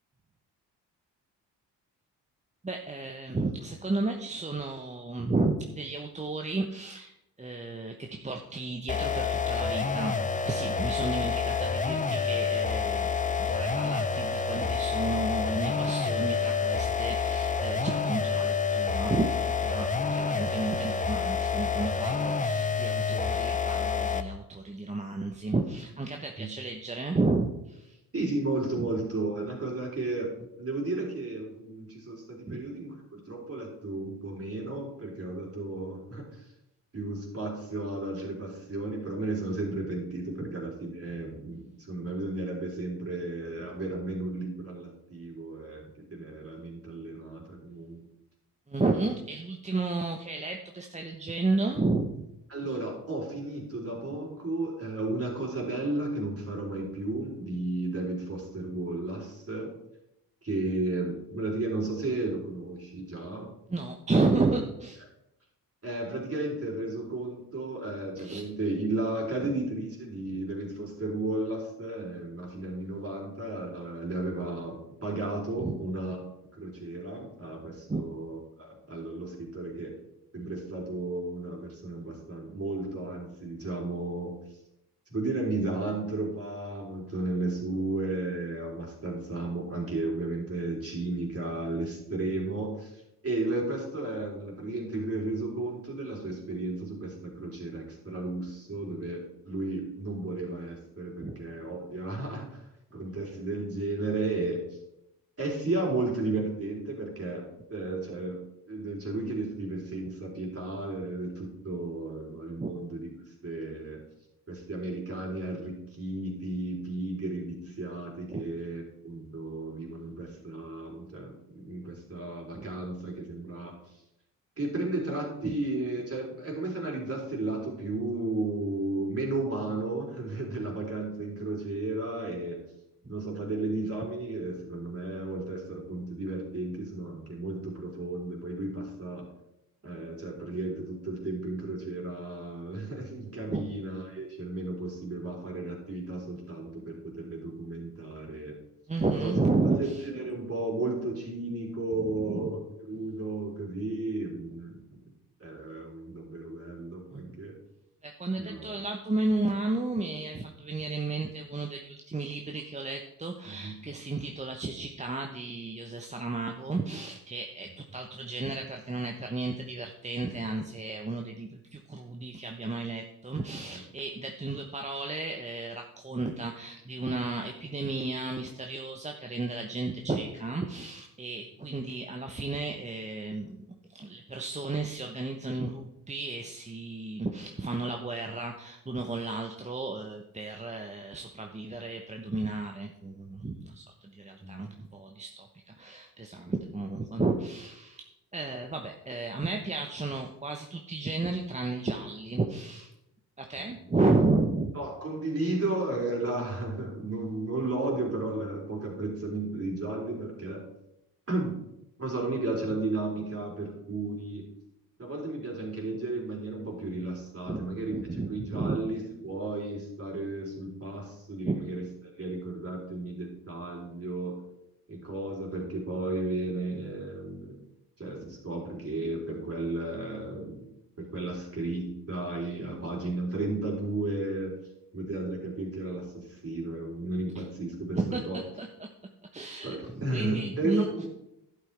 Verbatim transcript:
Beh, ehm, secondo me ci sono, mhmm, degli autori, ehm, che ti porti dietro per tutta la vita. Sì, mi son dimenticata di dirti che, ehm, vorrei parlarti di quelle che sono le mie passioni e tra queste, ehm, c'è appunto la lettura, lettura prevalentemente di romanzi. Quindi quando parlo di autori, parlo di autori di romanzi. Anche a te piace leggere? Sì, sì, molto, molto. È una cosa che devo dire che mh, ci sono stati periodi in cui purtroppo ho letto un po' meno perché ho dato più spazio ad altre passioni, però me ne sono sempre pentito perché alla fine, mh, secondo me, bisognerebbe sempre avere almeno un libro all'attivo e ti tiene la mente allenata comunque. Mh-mh. E l'ultimo che hai letto, che stai leggendo? Allora, ho finito da poco eh, Una cosa bella che non farò mai più di David Foster Wallace, che praticamente non so se lo conosci già. No. È praticamente il resoconto, eh, cioè praticamente il- la casa editrice di David Foster Wallace, eh, a fine anni novanta, eh, le aveva pagato una crociera a questo, eh, allo scrittore che è sempre stato una persona abbastanza, molto anzi, diciamo, si può dire misantropa, molto nelle sue, abbastanza mo- anche ovviamente cinica all'estremo. E il- questo è il- praticamente il resoconto della sua esperienza su questa crociera extra lusso, dove lui non voleva essere perché odia contesti del genere. E è sia molto divertente perché eh, c'è c'è lui che descrive senza pietà eh, tutto il mondo di queste- questi americani arricchiti, pigri, viziati che appunto vivono in questa, cioè, in questa vacanza che sembra che prende tratti, cioè è come se analizzassi il lato più meno umano de- della vacanza in crociera e non so, fa delle disamini che secondo me, oltre ad essere appunto divertenti, sono anche molto profonde. Poi lui passa, eh, cioè praticamente tutto il tempo in crociera, cammina, esce il meno possibile, va a fare le attività soltanto per poterle documentare. Non so, se ti Mh-mh. piace il genere un po' molto cinico, crudo, così, mm, è un- davvero bello anche. Eh, quando hai detto il lato meno umano mi hai fatto venire in mente uno degli ultimi libri che ho letto, Mhm. che si intitola Cecità di José Saramago, che è tutt'altro genere perché non è per niente divertente, anzi è uno dei libri più crudi che abbia mai letto. E detto in due parole, eh, racconta di una epidemia misteriosa che rende la gente cieca e quindi alla fine eh, le persone si organizzano in gruppi e si fanno la guerra l'uno con l'altro eh, per eh, sopravvivere e predominare, quindi una sorta di realtà anche un po' distopica, pesante comunque. Eh, vabbè, eh, a me piacciono quasi tutti i generi tranne i gialli. A te? No, condivido, eh, la- non, non l'odio, però il poco apprezzamento dei gialli perché non so, non mi piace la dinamica per cui a volte mi piace anche leggere in maniera un po' più rilassata, magari invece con i gialli, se vuoi stare sul passo, devi magari stare lì a ricordarti ogni dettaglio e cosa, perché poi viene, ehm, cioè si scopre che per quel, per quella scritta i- a pagina trentadue poteva già capire che era l'assassino, e non impazzisco per sta cosa. Quindi, E mm, dopo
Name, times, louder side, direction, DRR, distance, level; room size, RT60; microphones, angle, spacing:
voice 1, 2.6-10.2 10.4-13.1 13.4-28.0 28.8-28.9 32.5-32.6 40.4-40.5 48.7-52.3 63.7-65.0 68.2-68.4 75.6-75.8 77.9-78.1 101.2-101.4 112.6-112.8 118.3-118.5 122.5-122.7 125.4-125.6 133.1-133.2 143.5-143.7 148.9-150.0 152.0-152.5 157.1-157.4 158.0-183.7 183.9-198.0 198.3-202.9 203.4-204.7 212.7-212.8 217.5-218.8 221.4-221.7 228.2-228.4 237.3-237.4 237.9-238.9 239.3-241.0, right 3 dB, 15° right, 3 dB, 0.9 m, -32 dB
sound 1, 8.9-24.4, left 5 dB, 15° left, 0.6 m, -28 dB
voice 2, 28.1-30.3 30.6-36.4 36.9-48.0 52.5-59.7 60.4-63.5 65.8-76.2 76.6-79.9 80.3-84.3 85.1-102.6 102.9-104.6 105.4-108.4 108.7-113.1 113.4-114.0 114.5-123.7 124.6-132.6 133.1-139.3 139.8-148.6 149.1-149.3 149.8-154.8 155.4-157.6 158.4-158.7 163.5-163.7 173.7-173.8 194.4-194.8 203.6-203.7 204.7-210.6 211.3-211.6 212.0-214.4 215.0-218.0 218.3-221.8 222.2-224.4 224.9-227.6 228.0-230.7 231.0-234.5 234.9-238.4 239.6-241.0, right 2 dB, 30° right, -1 dB, 3.7 m, -34 dB
11.0 x 8.2 x 3.4 m, 0.85 s
hypercardioid pair, 50°, 45 cm